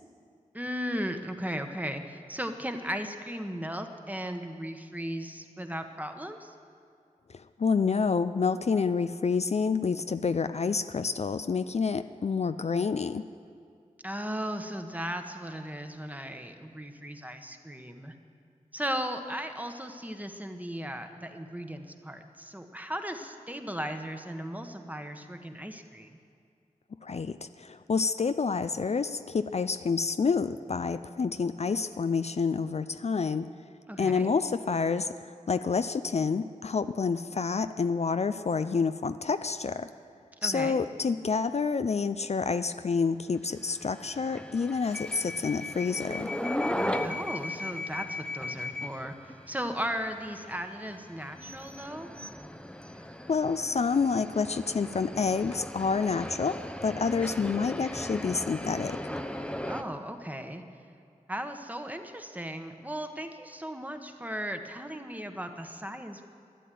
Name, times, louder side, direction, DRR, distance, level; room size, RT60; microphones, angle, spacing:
voice 1, 0.5-6.5 14.0-18.1 18.7-26.2 33.9-34.3 40.4-40.8 47.0-52.1 59.7-60.6 61.3-66.2, equal, 10° right, 6 dB, 1.2 m, -36 dB
voice 2, 7.3-13.2 27.0-33.5 34.0-39.9 40.4-46.3 53.3-59.0, left 5 dB, 55° left, 11 dB, 0.4 m, -28 dB
sound 1, 43.5-59.8, left 1 dB, 10° left, 0.8 m, -37 dB
12.5 x 11.0 x 9.3 m, 2.3 s
wide cardioid pair, 55°, 13 cm